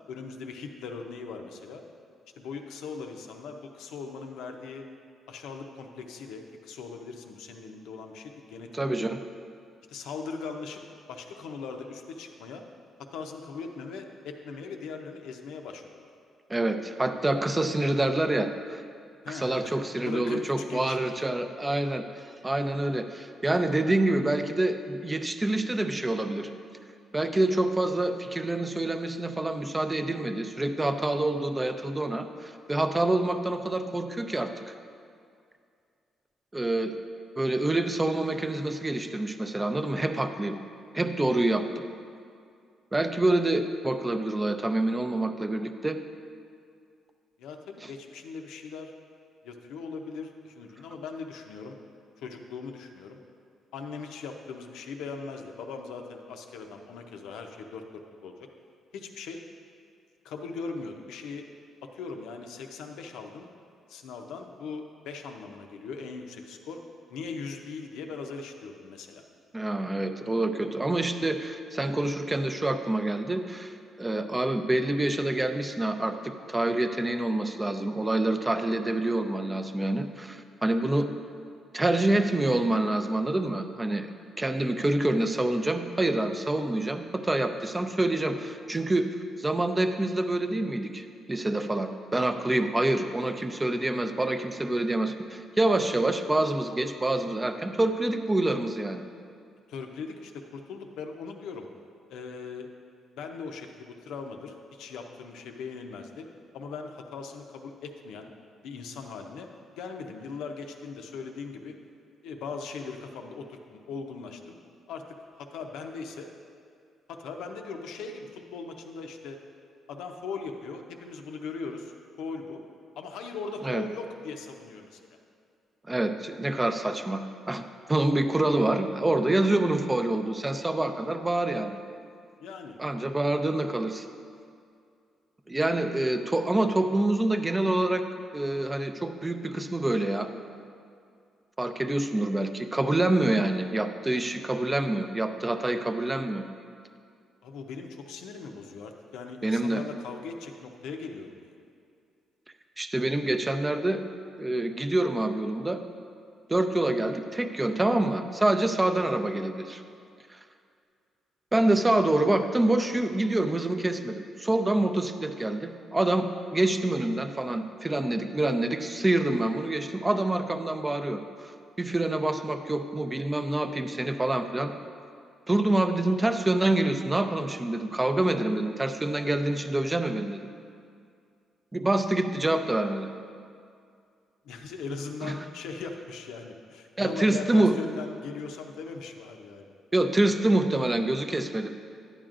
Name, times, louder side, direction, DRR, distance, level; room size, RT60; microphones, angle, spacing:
voice 1, 0.1-1.8 2.4-4.8 5.3-8.7 9.0-9.1 9.9-10.8 11.1-12.6 13.1-16.1 19.2-21.2 47.4-48.9 49.4-51.8 52.2-53.2 53.7-58.5 58.9-59.4 60.2-61.4 61.8-63.5 63.9-66.8 67.1-69.2 99.7-101.7 102.1-102.7 103.1-106.3 106.5-108.3 108.6-109.5 109.7-111.8 112.2-114.6 114.9-115.0 115.4-116.3 117.1-119.4 119.9-121.9 122.2-122.6 123.0-125.0 132.4-132.8 147.4-151.5 184.4-189.7, left 4 dB, 90° left, 4 dB, 0.6 m, -39 dB
voice 2, 8.7-9.2 16.5-18.8 19.3-22.1 22.4-26.5 27.1-34.7 36.5-36.9 37.4-40.6 40.9-41.8 42.9-46.0 47.8-47.9 69.5-81.1 81.7-84.1 84.4-89.1 89.4-99.0 123.6-123.8 125.9-127.6 127.9-131.8 132.8-134.1 135.5-138.1 138.3-140.3 141.6-146.4 149.4-149.8 152.8-154.0 154.4-155.8 156.5-159.8 160.3-160.4 161.5-174.7 175.5-180.5 181.7-183.1 185.2-185.4 187.0-187.8 189.9-191.7, right 2 dB, 15° right, 7 dB, 0.5 m, -26 dB
11.0 x 8.9 x 2.5 m, 2.3 s
cardioid pair, 90°, 0 cm